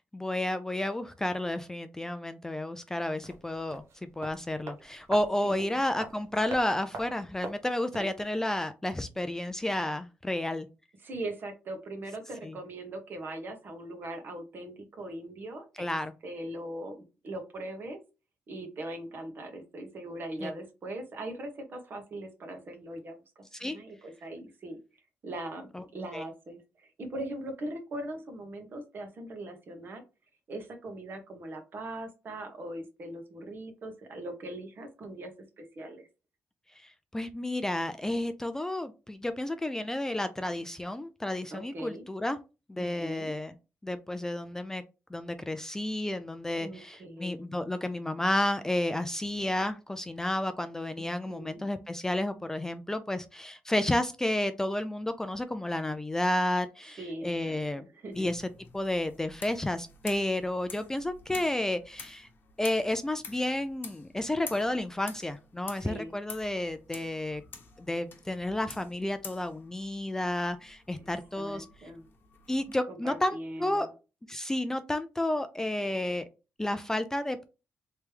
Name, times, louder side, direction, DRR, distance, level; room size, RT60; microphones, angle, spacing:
voice 1, 0.1-3.8 4.2-10.7 12.4-12.6 15.8-16.1 20.4-20.5 23.5-23.8 25.7-25.8 26.1-26.2 36.8-42.4 42.7-43.5 43.8-44.8 45.1-57.9 58.2-58.5 58.7-62.3 62.6-67.4 67.8-71.7 72.5-73.9 74.3-76.3 76.6-77.4, left 1 dB, 10° left, 10 dB, 0.3 m, -31 dB
sound 1, 3.2-8.2 8.4-8.5, right 3 dB, 70° right, 1.0 m, -45 dB
voice 2, 5.4-5.8 8.0-8.1 11.0-15.9 16.2-18.0 18.5-24.8 25.2-30.0 30.5-35.3 35.6-36.1 41.5-42.0 42.8-43.3 46.6-47.5 51.0-51.7 57.0-58.3 65.8-66.1 71.0-71.1 71.4-72.0 72.9-73.9, right 1 dB, 50° right, 6 dB, 1.2 m, -40 dB
sound 2, 58.1-72.8, left 5 dB, 50° left, 0.9 m, -49 dB
3.3 x 3.0 x 3.3 m, 0.30 s
cardioid pair, 100°, 5 cm